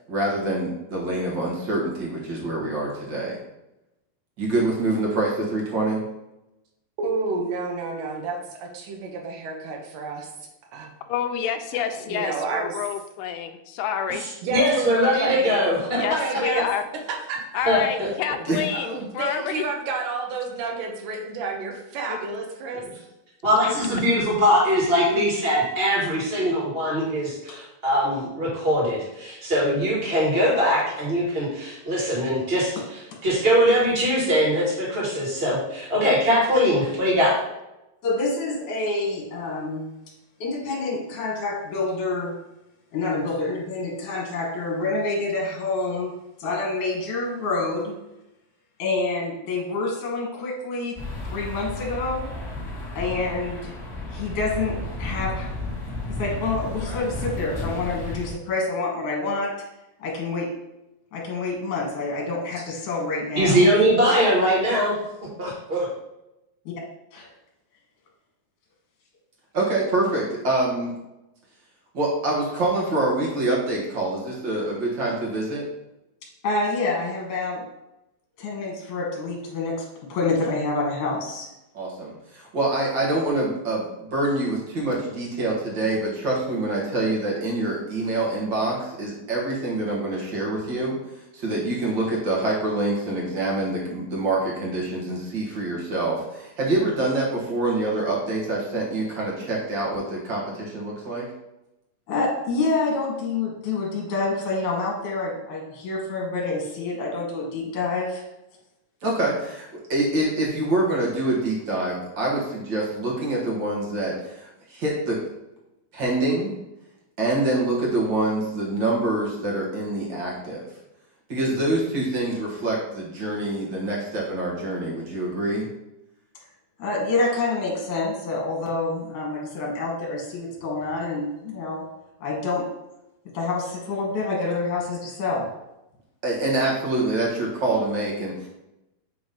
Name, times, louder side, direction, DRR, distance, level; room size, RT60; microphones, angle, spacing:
voice 1, 0.1-3.4 4.4-6.0 18.5-18.6 69.5-70.9 71.9-75.7 81.7-91.0 91.3-101.2 109.0-115.2 115.9-116.5 117.2-120.6 121.3-125.7 136.2-138.5, right 2 dB, 55° right, -3 dB, 1.3 m, -25 dB
voice 2, 7.0-10.3 10.7-10.9 11.9-12.8 14.4-15.6 16.0-16.7 17.1-17.4 18.7-22.8, right 4 dB, 70° right, 1 dB, 2.4 m, -30 dB
voice 3, 11.1-14.3 15.9-16.8 17.5-19.6 22.1-22.2 23.6-23.8, left 8 dB, 80° left, 7 dB, 2.1 m, -28 dB
voice 4, 14.5-16.2 17.6-18.1 23.4-37.4 63.3-65.0 65.4-65.9, equal, 25° right, -5 dB, 1.5 m, -21 dB
voice 5, 38.0-39.9 40.4-42.3 42.9-46.1 46.4-47.9 48.8-50.9 51.2-52.2 53.0-53.7 54.1-55.5 56.2-59.5 60.0-60.5 61.1-63.6 66.7-66.8 67.1-67.3 76.4-77.6 78.4-79.8 80.1-81.5 102.1-108.2 126.8-131.9 132.2-132.6 133.3-135.5, left 3 dB, 65° left, -2 dB, 2.6 m, -27 dB
sound 1, 50.9-58.3, left 2 dB, ahead, 1.1 m, -33 dB
8.0 x 3.0 x 5.2 m, 0.92 s
omnidirectional pair, 4.3 m